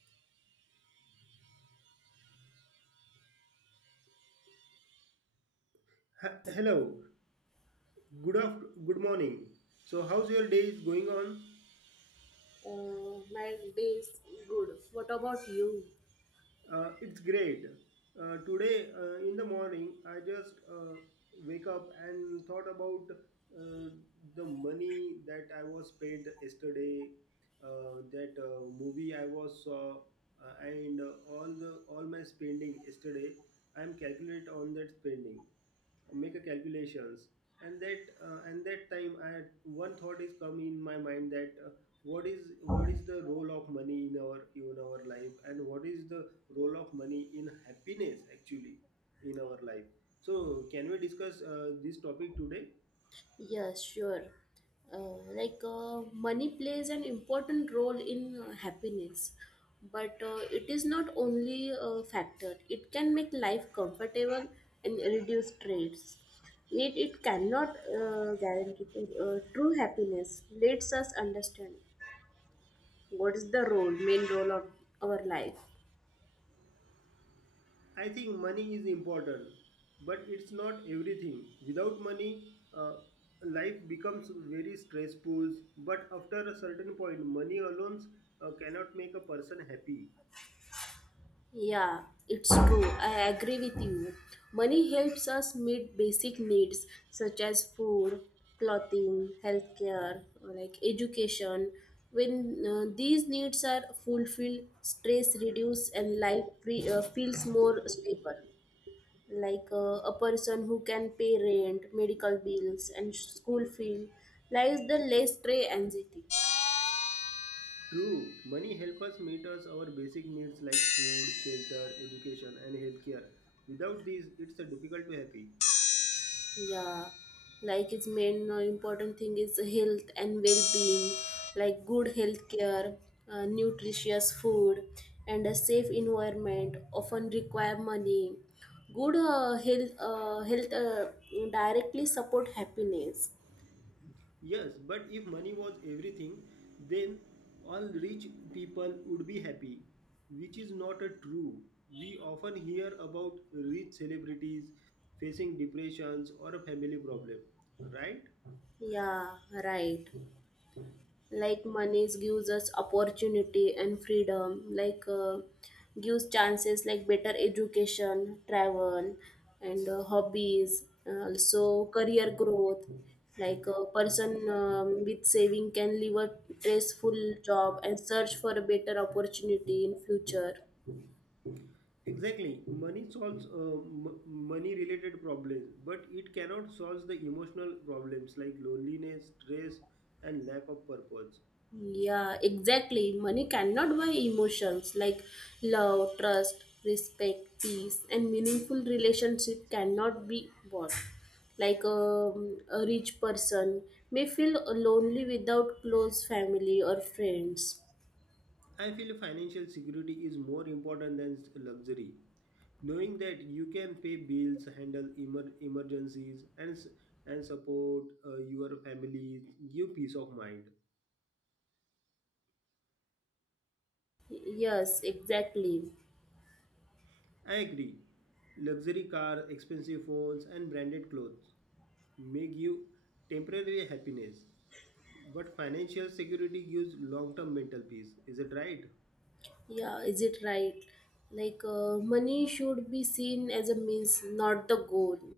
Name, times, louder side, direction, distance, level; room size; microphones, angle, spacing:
voice 1, 6.2-7.1 8.1-9.5 9.9-11.6 12.4-12.6 16.6-17.8 18.1-21.1 21.3-23.2 23.5-27.1 27.6-30.0 30.4-33.4 33.7-35.4 36.1-37.2 37.6-41.8 42.0-48.8 49.2-49.9 50.2-52.7 68.0-68.1 77.9-79.6 80.0-83.1 83.4-90.1 105.1-105.2 105.9-106.3 107.6-108.5 108.9-109.0 112.1-112.2 113.0-113.2 117.9-123.3 123.7-125.6 144.4-149.8 150.3-154.7 155.2-157.5 157.8-158.6 160.1-160.3 160.8-161.0 171.6-171.7 172.3-172.4 172.9-173.1 173.5-173.7 174.1-174.2 174.7-174.8 177.0-177.2 177.6-177.8 178.3-178.4 179.1-179.2 179.7-179.8 180.3-180.4 180.9-181.1 181.4-181.7 182.1-189.8 190.2-191.4 208.8-212.2 212.8-216.9 217.3-220.6 227.4-228.0 228.6-231.4 232.2-232.9 233.3-234.5 235.2-238.9, right 3 dB, 90° right, 0.7 m, -39 dB
voice 2, 12.6-15.8 42.7-43.0 53.4-54.3 54.9-59.1 59.9-64.5 64.8-66.0 66.7-72.2 73.1-74.7 75.0-75.5 90.7-91.0 91.5-94.2 94.5-98.2 98.6-101.7 102.1-108.4 109.3-114.1 114.5-116.0 126.6-127.1 127.6-131.2 131.6-133.0 133.3-138.4 138.9-143.1 152.0-152.1 158.8-160.0 161.3-165.4 166.0-169.3 169.6-170.8 171.1-172.8 173.4-176.4 176.6-180.6 191.7-196.6 196.8-200.5 200.7-201.1 201.6-203.8 204.1-207.7 224.3-225.9 239.7-240.8 241.3-245.3, equal, 5° left, 0.4 m, -32 dB
sound 1, 116.3-118.4 120.7-122.2 125.6-127.3 130.5-131.5, left 8 dB, 40° left, 0.6 m, -32 dB
10.5 x 4.5 x 5.2 m
head